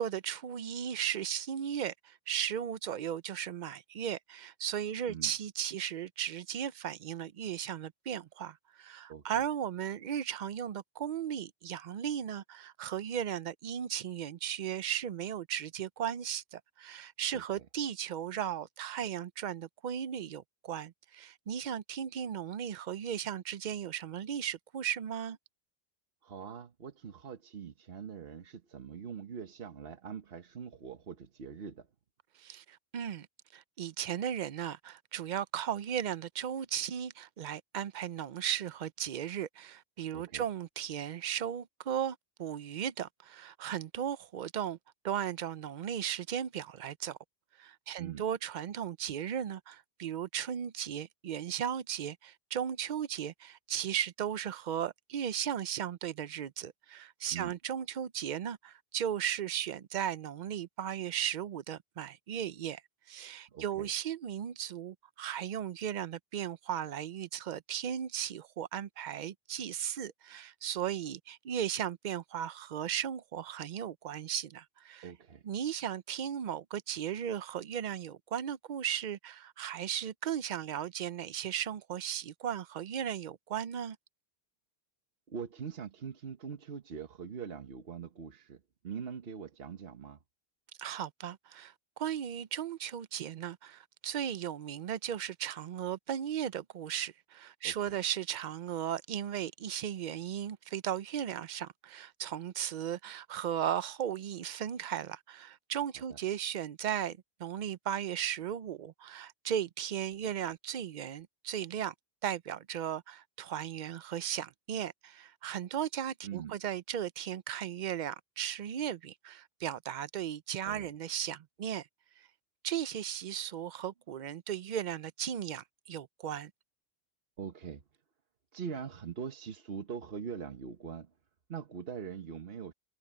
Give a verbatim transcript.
说的初一是新月，十五左右就是满月，所以日嗯期其实直接反映了月相的变化。，OK，而我们日常用的公历、阳历呢，和月亮的阴晴圆缺是没有直接关系的，是和 OK，地球绕太阳转的规律有关。你想听听农历和月相之间有什么历史故事吗？好啊，我挺好奇以前的人是怎么用月相来安排生活或者节日的。嗯，以前的人呢，主要靠月亮的周期来安排农事和节日，比如 OK，种田、收割、捕鱼等，很多活动都按照农历时间表来走。很嗯多传统节日呢，比如春节、元宵节、中秋节，其实都是和月相相对的日子。像嗯中秋节呢，就是选在农历八月十五的满月夜。有，OK，些民族还用月亮的变化来预测天气或安排祭祀，所以月相变化和生活很有关系呢。OK，你想听某个节日和月亮有关的故事，还是更想了解哪些生活习惯和月亮有关呢？我挺想听听中秋节和月亮有关的故事，您能给我讲讲吗？好吧，关于中秋节呢，最有名的就是嫦娥奔月的故事，说的 OK，是嫦娥因为一些原因飞到月亮上，从此和后羿分开了。中秋好的，节选在农历八月十五，这一天月亮最圆最亮，代表着团圆和想念。很多家庭会嗯，在这天看月亮、吃月饼，表达对家人哦，的想念。这些习俗和古人对月亮的敬仰有关。OK，既然很多习俗都和月亮有关，那古代人有没有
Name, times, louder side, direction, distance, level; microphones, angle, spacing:
voice 1, 0.0-25.4 32.4-33.3 33.5-44.8 45.0-47.2 47.6-62.8 63.1-75.1 75.4-84.0 90.8-111.9 112.2-121.9 122.2-122.3 122.6-126.5, right 9 dB, 55° right, 0.7 m, -36 dB
voice 2, 9.1-9.4 17.3-17.7 26.2-31.9 40.1-40.4 48.0-48.2 57.3-57.6 63.5-63.9 75.0-75.4 85.3-90.2 97.6-98.0 105.9-106.2 116.2-116.6 120.6-120.9 127.4-127.8 128.5-131.1 131.5-132.7, right 7 dB, 70° right, 1.3 m, -43 dB
omnidirectional pair, 1.0 m